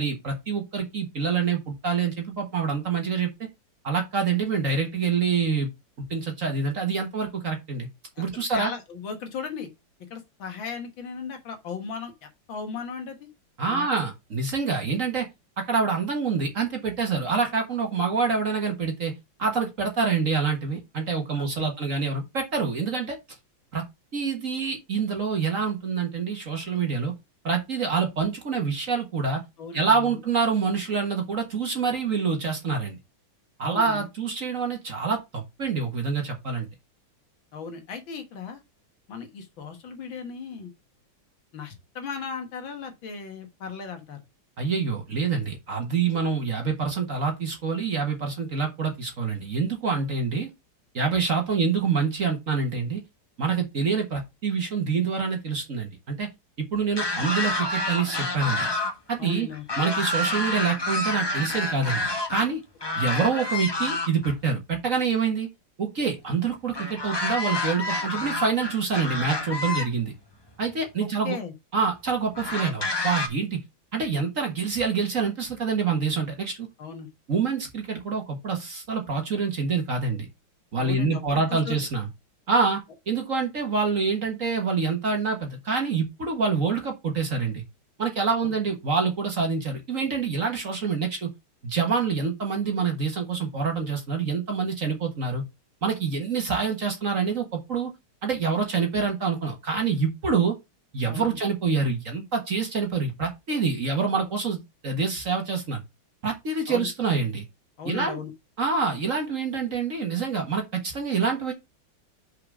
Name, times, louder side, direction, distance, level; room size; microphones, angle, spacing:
voice 1, 0.0-3.3 3.8-5.7 6.0-7.9 8.2-8.7 13.6-15.3 15.6-19.1 19.4-23.2 23.7-23.8 24.1-27.1 27.4-29.4 29.7-33.0 33.6-36.7 44.6-50.5 50.9-53.0 53.4-56.3 56.7-58.7 59.1-59.5 59.8-62.0 62.3-62.6 63.0-65.5 65.8-70.1 70.6-71.4 71.7-73.6 73.9-76.7 77.3-80.3 80.7-82.1 82.5-87.6 88.0-91.3 91.6-95.4 95.8-97.9 98.2-100.5 100.9-105.8 106.2-107.4 107.8-108.2 108.6-111.5, right 5 dB, 40° right, 1.6 m, -26 dB
voice 2, 8.2-9.7 10.1-13.3 13.7-13.9 21.3-21.7 29.6-30.2 33.6-34.1 37.5-38.6 39.1-40.7 41.5-44.2 59.2-59.6 71.2-71.5 76.8-77.1 80.8-81.8 88.4-88.5 101.1-101.4 106.7-106.9 107.8-108.3, left 6 dB, 65° left, 2.1 m, -36 dB
sound 1, 56.9-58.9 59.2-62.4 62.8-64.3 66.7-69.9 70.8-70.9 72.3-73.3, left 2 dB, 20° left, 0.6 m, -28 dB
5.8 x 4.9 x 4.8 m
omnidirectional pair, 2.3 m